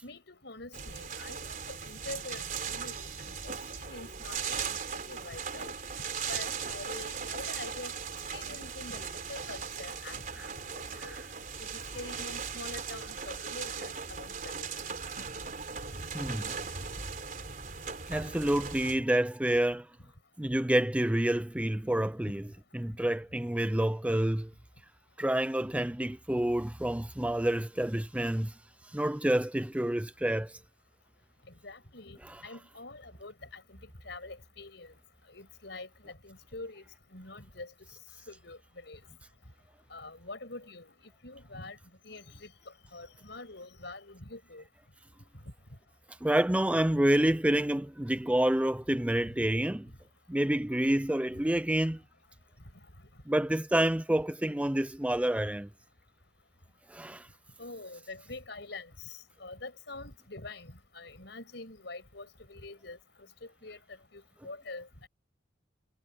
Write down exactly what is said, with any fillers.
Me too, honestly. I think the entire animation and plot seems not to completely right up. But I really love the idea of experiencing the local culture as an actor. Maybe staying in smaller towns or villages alongside. Hmm. Absolutely, that's where you get the real feel for a place. Interacting with locals, trying authentic food from smaller establishments, not just the tourist traps. Exactly. I'm all about the authentic travel experience. It's like collecting stories, not just souvenirs. Uh, what about you? If you were booking a trip uh, tomorrow, where would you go? Right now, I'm really feeling the call of the Mediterranean, maybe Greece or Italy again, but this time focusing on the smaller islands. Oh, the Greek islands. Uh, that sounds divine. Uh, imagine whitewashed villages, crystal clear turquoise waters,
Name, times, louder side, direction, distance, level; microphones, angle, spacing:
voice 1, 0.0-5.7 6.3-8.0 8.3-10.2 10.7-11.2 11.6-14.7 22.2-22.3 31.5-35.0 35.3-36.8 37.1-38.0 38.3-39.0 39.9-40.9 41.2-41.8 42.0-44.6 51.3-51.4 57.6-65.1, left 2 dB, 60° left, 6.9 m, -45 dB
sound 1, 0.7-19.0, right 6 dB, 45° right, 3.8 m, -38 dB
voice 2, 16.1-16.6 18.1-19.9 20.4-22.5 22.7-24.5 25.2-28.5 28.8-30.6 32.3-32.4 46.2-49.9 50.3-52.0 53.3-55.7 56.9-57.3, right 1 dB, 5° right, 0.4 m, -28 dB
head